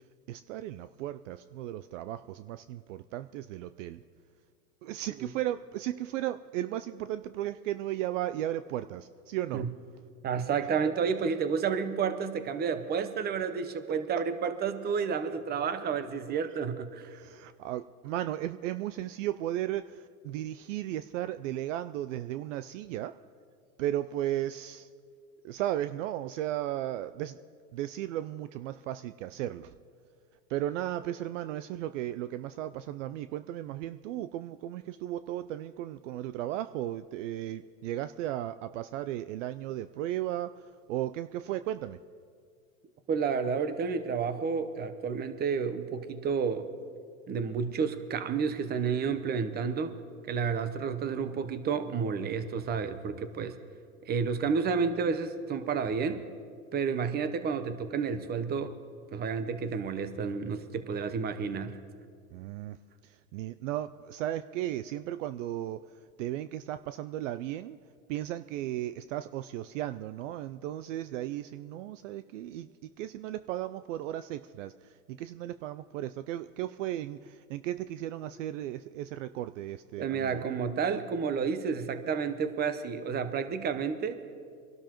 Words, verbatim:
Estar en la puerta es uno de los trabajos más importantes del hotel. Si es que fuera, si es que fuera el más importante, porque es que no ella va y abre puertas, ¿sí o no? Exactamente. Oye, pues si te gusta abrir puertas, te cambio de puesto, le hubieras dicho, ponte a abrir puertas tú y dame tu trabajo, a ver si es cierto. Ah, mano, es, es muy sencillo poder dirigir y estar delegando desde una silla, pero pues, sabes, ¿no? O sea, des- decirlo es mucho más fácil que hacerlo. Pero nada, pues hermano, eso es lo que, lo que me ha estado pasando a mí. Cuéntame más bien tú, ¿cómo, cómo es que estuvo todo también con, con tu trabajo? Te- eh, ¿llegaste a, a pasar eh, el año de prueba? ¿O qué, qué fue? Cuéntame. Pues la verdad, ahorita en mi trabajo, actualmente un poquito de muchos cambios que están ido implementando, que la verdad hasta resulta ser un poquito molesto, ¿sabes? Porque pues eh, los cambios obviamente a veces son para bien, pero imagínate cuando te tocan el sueldo, pues obviamente que te molestan, no sé si te podrás imaginar. Mm, ni, no, ¿sabes qué? Siempre cuando te ven que estás pasándola bien, piensan que estás ocioseando, ¿no? Entonces de ahí dicen, no, ¿sabes qué? ¿Y, y qué si no les pagamos por horas extras? ¿Y qué si no les pagamos por esto? ¿Qué, qué fue? ¿En, en qué te quisieron hacer es- ese recorte, este Pues mira, amigo? como tal, como lo dices, exactamente fue así. O sea, prácticamente.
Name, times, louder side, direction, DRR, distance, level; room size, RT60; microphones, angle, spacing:
voice 1, 0.3-4.0 4.8-9.6 17.1-23.1 23.8-24.9 25.4-27.4 27.7-29.7 30.5-42.0 62.3-62.8 63.0-67.8 68.1-80.4, right 13 dB, 60° right, 13 dB, 0.5 m, -35 dB
voice 2, 10.2-17.2 43.1-46.7 47.3-50.0 50.3-53.6 54.0-56.2 56.7-58.7 59.1-61.8 80.0-84.2, right 6 dB, 20° right, 11 dB, 0.9 m, -30 dB
25.0 x 12.0 x 3.0 m, 2.2 s
hypercardioid pair, 120°, 44 cm